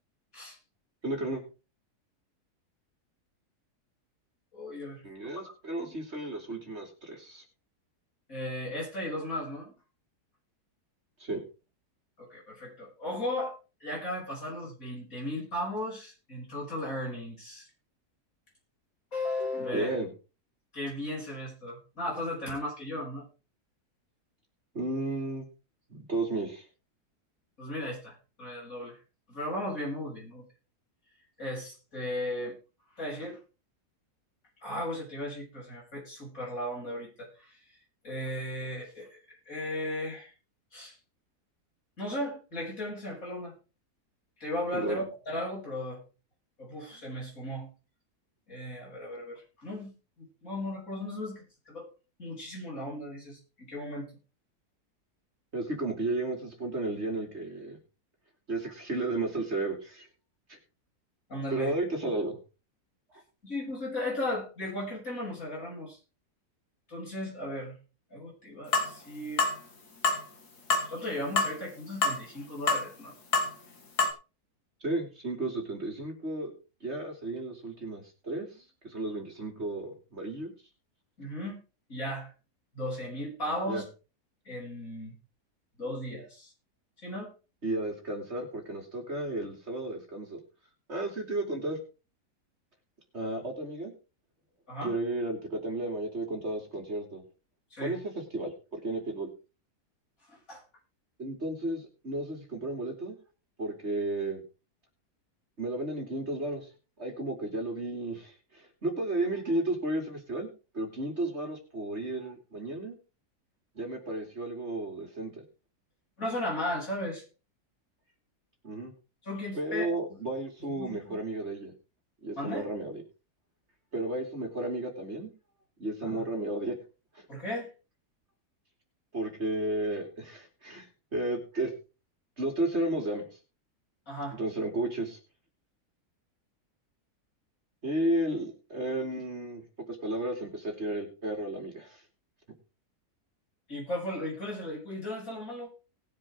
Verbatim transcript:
¿Qué onda, carnal? Uy, a ver. Más o menos sí salen las últimas tres. Eh, esta y dos más, ¿no? Sí. Ok, perfecto. Ojo, ya acaba de pasar los veinte mil pavos en total earnings. Ve, bien. Qué bien se ve esto. No, tú has de tener más que yo, ¿no? Mmm, dos mil. Pues mira, ahí está, el doble. Pero vamos bien, muy bien, muy bien. Este, ¿te voy a decir? Ah, pues se te iba a decir, pero se me fue súper la onda ahorita. Eh, eh, eh, no sé, legítimamente se me fue la onda. Te iba a hablar, te iba a contar algo, pero uf, se me esfumó. Eh, a ver, a ver, a ver. No, no, no recuerdo, no sabes que te va muchísimo la onda, dices, ¿en qué momento? Es que como que ya llegamos a ese punto en el día en el que ya es exigirle demás al cerebro. Ándale. Pero ahorita sale algo. Sí, pues esta, de cualquier tema nos agarramos. Entonces, a ver, algo te iba a decir. ¿Cuánto llevamos ahorita? quinientos setenta y cinco dólares, ¿no? Sí, quinientos setenta y cinco. Ya serían las últimas tres, que son los veinticinco amarillos. Uh-huh. Ya, doce mil pavos ya. En dos días. ¿Sí, no? Y a descansar, porque nos toca el sábado descanso. Ah, sí, te iba a contar. Uh, otra amiga Ajá. quiere ir al Tecate Emblema, ya te había contado su concierto. Sí. ¿Cuál es el festival? Porque viene Pitbull. Entonces, no sé si comprar un boleto, porque me lo venden en quinientos varos. Ahí como que ya lo vi. No pagaría mil quinientos por ir a ese festival, pero quinientos varos por ir mañana ya me pareció algo decente. No suena mal, ¿sabes? Uh-huh. Son quinientos Pero va a ir su mejor amiga de ella. Y esa ¿Mande? morra me odia. Pero va a ir su mejor amiga también. Y esa morra me odia. ¿Por qué? Porque eh, eh, los tres éramos de Amex. Ajá. Entonces eran coaches. Y en pocas palabras empecé a tirar el perro a la amiga. ¿Y cuál fue? ¿Y cuál es el, ¿y dónde está lo malo?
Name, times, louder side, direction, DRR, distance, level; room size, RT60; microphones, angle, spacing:
voice 1, 1.0-1.4 5.0-7.4 11.2-11.4 19.7-20.1 24.7-25.5 25.9-26.6 44.7-45.0 55.5-57.8 58.5-60.1 60.5-60.6 61.5-62.4 74.8-76.5 76.8-80.5 83.7-83.8 87.6-90.4 90.9-91.8 93.1-93.9 94.8-97.2 97.8-99.3 101.2-103.2 103.6-104.4 105.6-106.7 107.0-110.5 110.7-113.0 113.7-115.4 118.6-118.9 119.6-121.7 122.2-123.0 123.9-125.3 125.8-126.7 127.1-127.3 129.1-130.9 131.1-131.7 132.4-133.3 134.4-135.2 137.8-142.0, right 2 dB, 40° right, 2 dB, 3.1 m, -33 dB
voice 2, 4.5-5.3 5.8-5.9 8.3-9.7 12.2-13.5 13.8-17.6 19.1-19.9 20.7-23.3 27.6-29.0 29.3-30.4 31.4-32.6 33.0-33.4 34.6-37.6 38.0-40.3 40.7-40.9 42.0-43.6 44.4-46.0 46.6-47.7 48.5-51.9 52.2-54.1 61.3-61.7 63.4-66.0 66.9-67.8 68.1-69.4 70.9-73.1 81.2-81.6 81.9-82.3 82.7-83.8 84.4-85.1 85.8-86.5 87.0-87.3 94.7-95.0 97.7-98.0 100.3-100.6 116.2-117.2 119.2-119.9 120.7-121.2 122.3-122.7 126.0-126.3 127.3-127.7 134.1-134.4 143.7-145.7, left 1 dB, 55° left, -4 dB, 7.9 m, -36 dB
sound 1, 68.7-68.9 69.4-69.6 70.0-70.2 70.7-70.9 71.4-71.6 72.0-72.2 72.7-72.9 73.3-73.5 74.0-74.1, left 3 dB, 70° left, 2.6 m, -25 dB
19.5 x 7.5 x 3.7 m, 0.32 s
omnidirectional pair, 1.7 m